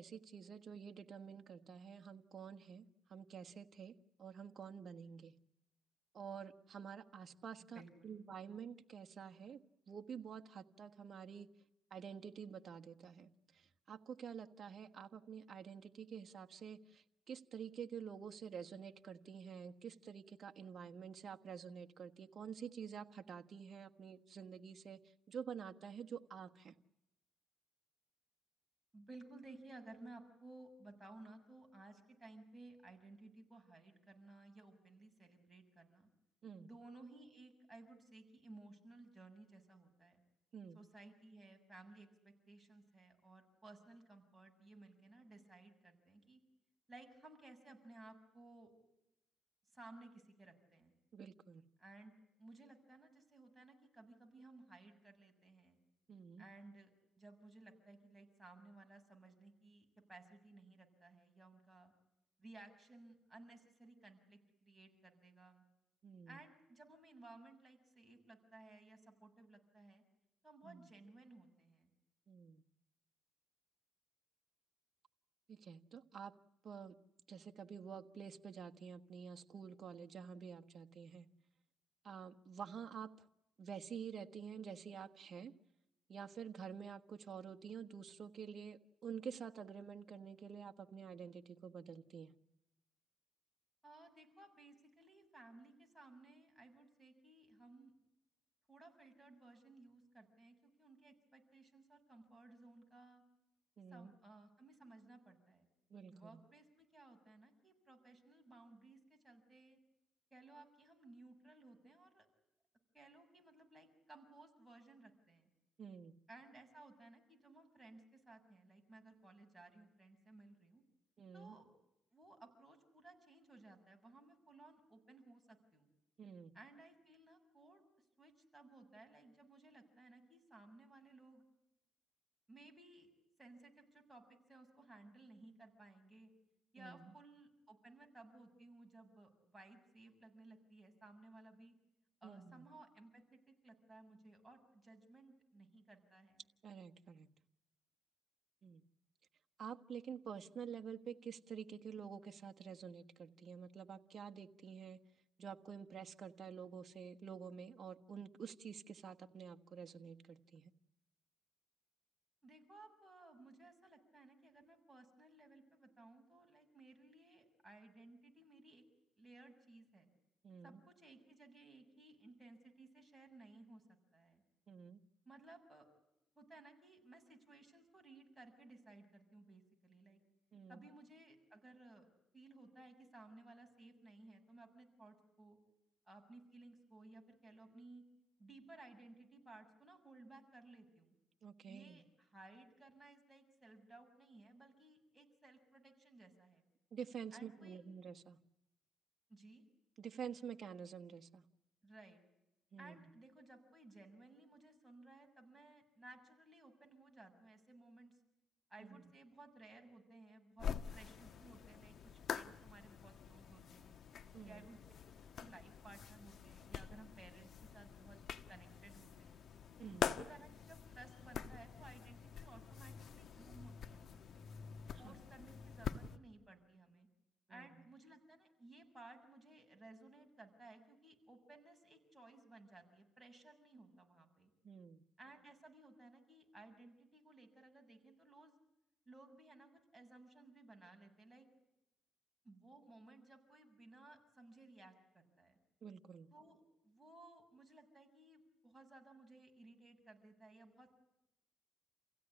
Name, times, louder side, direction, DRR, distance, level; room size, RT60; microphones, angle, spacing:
voice 1, 0.0-5.3 6.1-9.6 9.9-11.5 11.9-25.0 25.3-26.7 36.4-36.7 40.5-40.8 51.1-51.6 56.1-56.5 66.0-66.4 70.6-70.9 72.3-72.6 75.5-76.3 76.6-76.9 77.3-81.3 82.0-83.3 83.6-85.5 86.1-92.3 103.8-104.1 105.9-106.4 115.8-116.1 121.2-121.6 126.2-126.5 136.8-137.1 142.2-142.7 146.6-147.3 148.6-148.8 149.6-155.0 155.4-160.7 170.4-170.8 174.7-175.0 180.5-180.9 191.4-192.0 196.9-198.4 200.0-201.4 202.7-203.1 208.8-209.0 214.3-214.6 219.8-220.1 225.0-225.2 227.5-227.7 234.6-235.0 245.8-246.3, right 7 dB, 55° right, 4 dB, 1.4 m, -49 dB
voice 2, 7.6-8.2 28.9-36.1 36.6-40.2 40.7-46.4 46.9-48.7 49.7-50.9 51.8-55.8 56.4-56.9 57.2-61.9 62.4-65.6 66.3-70.0 70.4-71.9 93.8-97.9 98.7-103.2 103.9-105.7 106.1-109.8 110.3-112.3 112.9-115.5 116.3-120.8 121.3-121.7 122.1-125.9 126.5-127.8 128.2-131.4 132.5-133.1 133.4-136.3 136.7-141.7 142.2-146.4 162.4-168.8 169.2-170.1 170.6-173.8 174.1-174.4 175.3-175.9 176.4-180.2 180.7-182.1 182.3-185.6 186.1-188.0 188.4-191.2 191.7-196.6 197.3-197.8 199.3-199.6 201.8-202.2 202.8-208.1 208.7-213.9 214.4-214.8 215.3-218.2 218.5-219.4 220.1-224.5 225.0-227.1 227.5-234.5 235.2-238.6 239.1-241.5 242.4-245.6 246.3-250.9, right 2 dB, 15° right, 3 dB, 6.9 m, -59 dB
Hand Touching, 210.6-226.2, left 7 dB, 65° left, 1.3 m, -46 dB
29.5 x 16.5 x 9.9 m, 0.90 s
cardioid pair, 90°, 0 cm